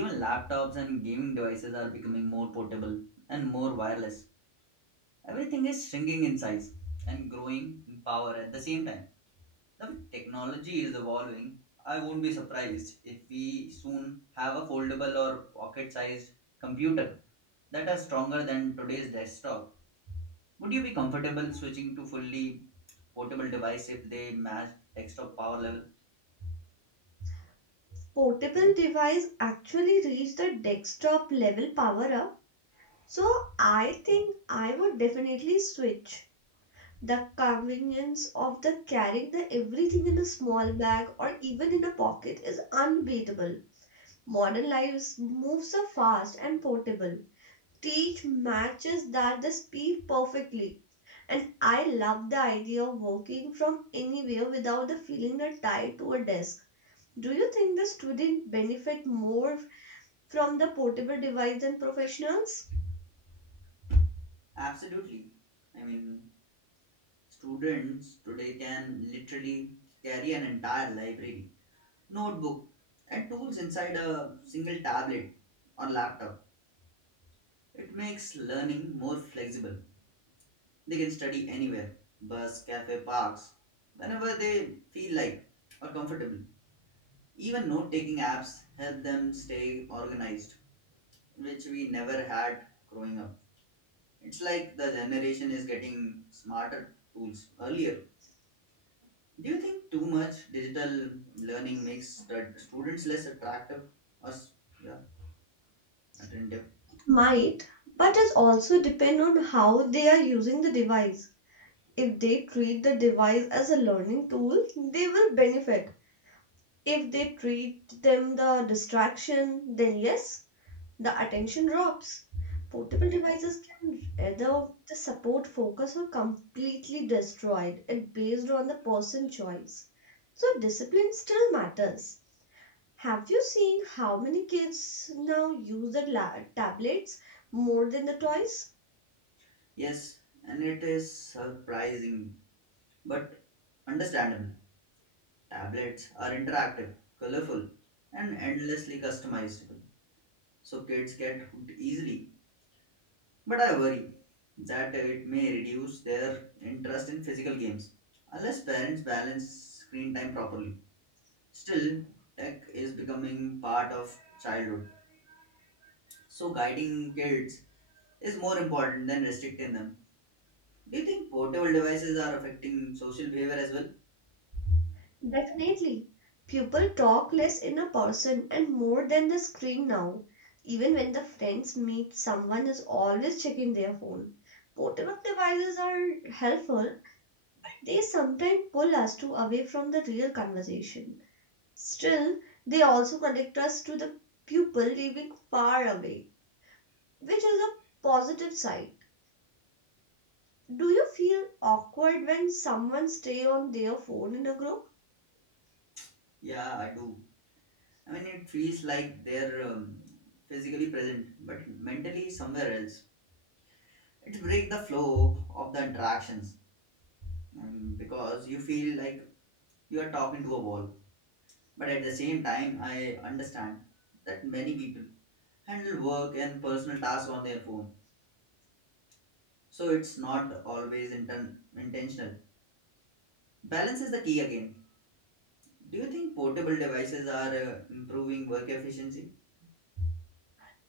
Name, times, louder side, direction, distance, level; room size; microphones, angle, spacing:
voice 1, 0.0-4.2 5.2-6.7 7.0-9.0 9.8-11.5 11.8-16.3 16.6-17.2 17.7-19.7 20.6-22.6 23.2-25.9 63.9-64.0 64.6-65.3 65.7-66.3 67.4-71.5 72.1-72.6 73.1-75.3 75.8-76.3 77.7-79.8 80.9-81.9 82.2-83.5 83.9-85.4 85.8-86.4 87.4-90.5 91.4-93.3 94.2-96.9 97.1-98.0 99.4-103.8 104.2-104.5 104.8-105.0 106.2-106.7 139.8-142.3 143.0-143.4 143.9-144.5 145.5-146.9 147.2-147.7 148.1-149.8 150.6-152.3 153.5-154.2 154.6-157.9 158.3-160.8 161.5-162.1 162.4-165.0 165.3-165.4 165.8-167.6 168.2-169.9 170.9-173.9 174.7-174.8 206.0-206.1 206.4-207.2 208.1-210.2 210.5-213.0 214.2-216.5 217.5-219.3 219.9-221.0 221.8-223.8 224.3-225.1 225.7-227.9 229.7-232.4 233.6-234.8 235.8-239.3 240.0-240.1, right 2 dB, 35° right, 0.5 m, -33 dB
voice 2, 28.2-32.3 33.1-36.2 36.8-43.5 44.3-47.2 47.4-47.5 47.8-50.7 51.1-56.5 57.2-60.0 60.3-62.6 107.1-107.5 108.0-111.3 112.0-115.8 116.9-120.4 121.0-122.2 122.7-123.5 123.8-129.8 130.4-132.1 132.6-132.7 133.0-138.6 175.2-176.0 176.5-180.2 180.6-186.9 187.6-191.0 191.8-192.3 192.7-194.1 194.5-195.3 195.5-196.2 197.2-197.7 198.0-198.9 200.7-204.8 240.6-240.7, right 1 dB, 10° left, 0.6 m, -28 dB
2.4 x 2.1 x 3.3 m
omnidirectional pair, 1.2 m